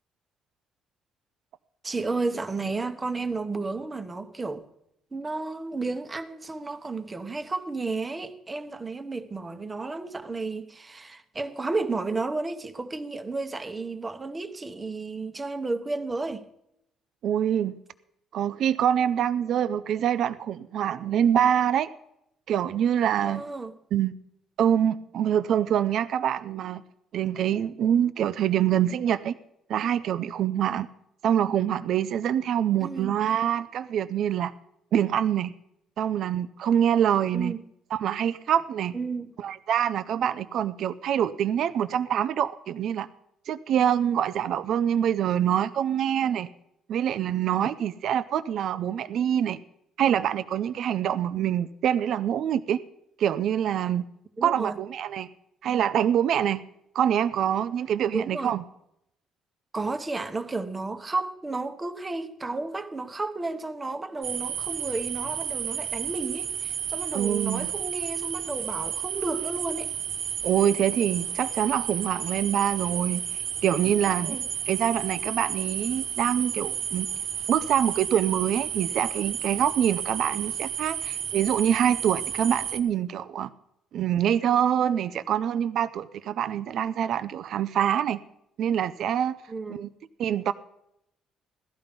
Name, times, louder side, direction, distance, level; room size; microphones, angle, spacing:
voice 1, 1.8-4.6 5.1-16.5 23.2-23.7 32.8-33.2 37.3-37.6 38.9-39.3 54.4-54.7 58.1-58.5 59.7-69.9 74.0-74.5 89.5-89.8, right 3 dB, 15° right, 1.0 m, -32 dB
voice 2, 17.2-17.7 18.3-21.9 22.5-23.4 23.9-24.1 24.6-26.8 27.1-29.3 29.7-30.9 31.2-34.5 34.9-35.5 36.0-37.5 37.9-38.9 39.4-43.1 43.5-46.5 46.9-49.6 50.0-52.8 53.2-54.0 54.4-55.3 55.6-56.6 56.9-58.6 67.1-67.7 70.4-73.2 73.6-74.4 74.7-77.1 77.5-83.5 83.9-88.2 88.6-89.3 89.7-89.9 90.2-90.5, right 9 dB, 50° right, 0.5 m, -25 dB
sound 1, 64.2-82.8, right 9 dB, 70° right, 1.4 m, -32 dB
17.5 x 13.0 x 5.2 m
cardioid pair, 175°, 0 cm